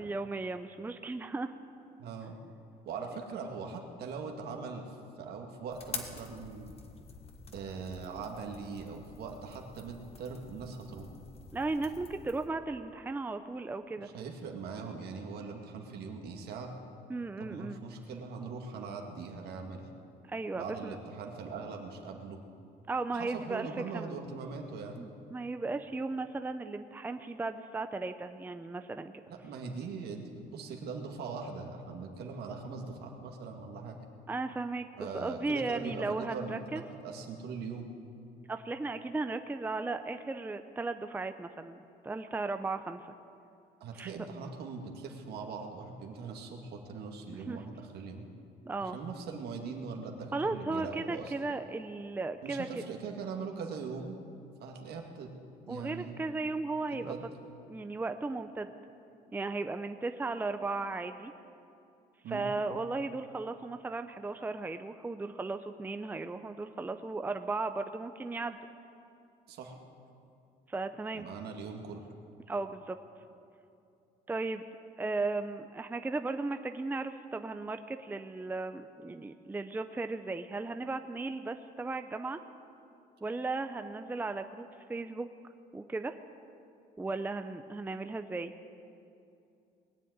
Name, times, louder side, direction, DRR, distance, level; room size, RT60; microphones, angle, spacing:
voice 1, 0.0-1.5 11.5-14.1 17.1-17.8 20.3-21.0 22.9-24.1 25.0-29.1 34.3-36.8 38.5-43.0 43.9-44.1 47.5-47.6 48.7-49.0 50.3-52.7 55.7-57.1 57.7-58.7 59.3-61.3 62.3-68.6 70.7-71.2 72.5-73.0 74.3-82.4 83.2-85.3 85.7-86.1 87.0-88.5, right 3 dB, 10° right, 8 dB, 0.6 m, -36 dB
voice 2, 2.0-2.4 2.9-6.7 7.5-11.1 13.9-16.7 17.4-19.9 20.5-22.4 23.1-24.9 29.3-34.0 34.9-37.9 43.8-48.2 48.8-51.3 52.4-54.2 54.6-55.3 55.6-56.2 56.9-57.2 62.2-62.5 69.5-69.8 71.1-72.1, right 5 dB, 70° right, 2 dB, 2.1 m, -41 dB
sound 1, 5.7-12.5, left 4 dB, 35° left, 1.5 m, -47 dB
20.0 x 7.5 x 9.6 m, 2.6 s
cardioid pair, 110°, 17 cm